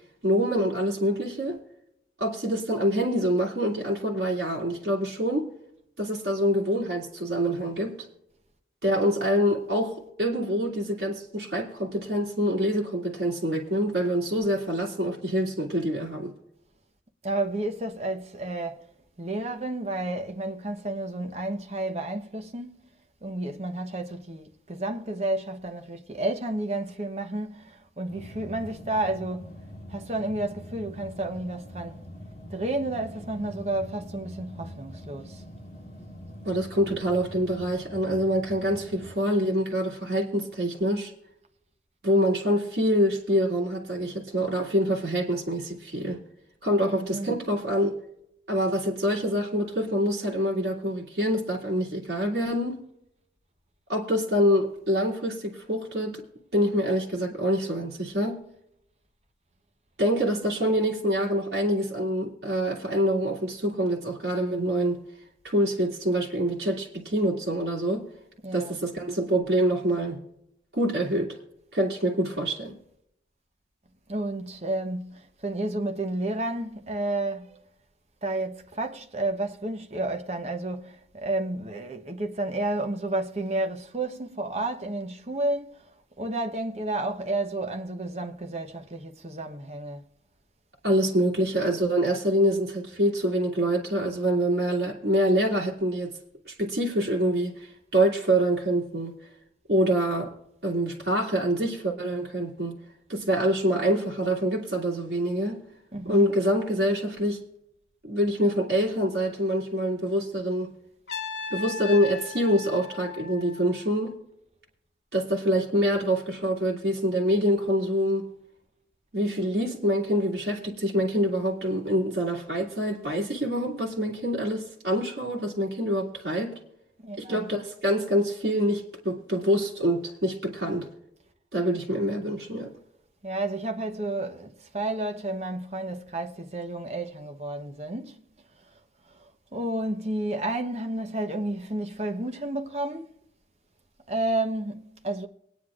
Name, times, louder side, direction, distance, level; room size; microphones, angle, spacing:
voice 1, 0.2-1.6 2.2-5.4 6.0-7.9 8.8-16.3 36.4-41.1 42.0-46.2 46.6-48.0 48.5-52.8 53.9-56.2 56.5-58.4 60.0-65.0 65.4-68.0 68.5-70.2 70.7-71.4 71.7-72.7 90.8-96.2 96.5-99.1 99.7-100.3 100.6-102.8 103.1-105.6 106.1-107.4 108.0-110.7 111.5-114.2 115.1-118.2 119.1-126.5 127.2-130.9 131.5-132.7, equal, 70° right, 2.4 m, -25 dB
voice 2, 17.2-18.9 19.2-22.8 23.2-29.6 29.9-32.0 32.5-35.4 46.8-47.4 68.4-68.8 74.1-77.6 78.2-85.9 86.2-90.0 105.9-106.3 127.0-127.5 133.2-138.2 138.7-138.8 139.1-143.1 144.1-145.3, right 2 dB, 35° right, 1.0 m, -31 dB
sound 1, 28.1-39.1, equal, 40° left, 2.1 m, -44 dB
Trumpet, 111.1-114.1, left 4 dB, 70° left, 2.5 m, -36 dB
23.5 x 9.6 x 2.5 m
head